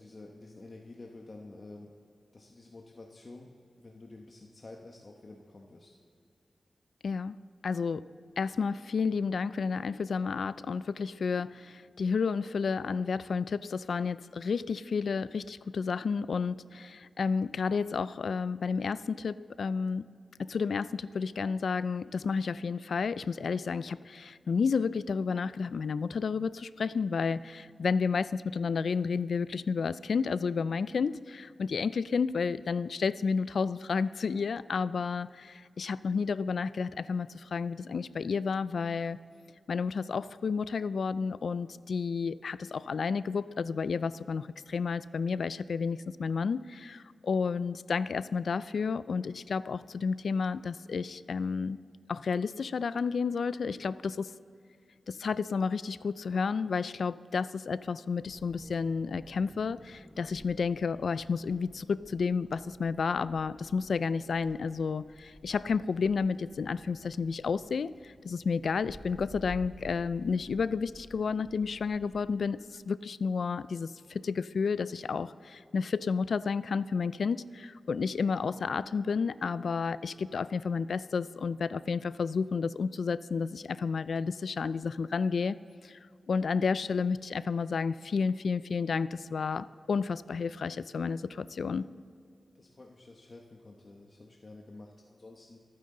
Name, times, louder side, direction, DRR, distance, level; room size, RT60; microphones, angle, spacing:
voice 1, 0.0-1.9 2.3-3.5 3.8-6.0 92.6-95.6, left 2 dB, 45° left, 0 dB, 1.1 m, -50 dB
voice 2, 7.0-7.4 7.6-8.1 8.4-20.0 20.4-39.2 39.7-51.8 52.1-54.3 55.1-85.6 85.8-86.0 86.3-91.9, left 5 dB, 80° left, 17 dB, 0.3 m, -31 dB
Wind, 58.2-72.4, equal, 5° right, 3.7 m, -53 dB
24.5 x 9.4 x 3.8 m, 2.4 s
wide cardioid pair, 90°, 0 cm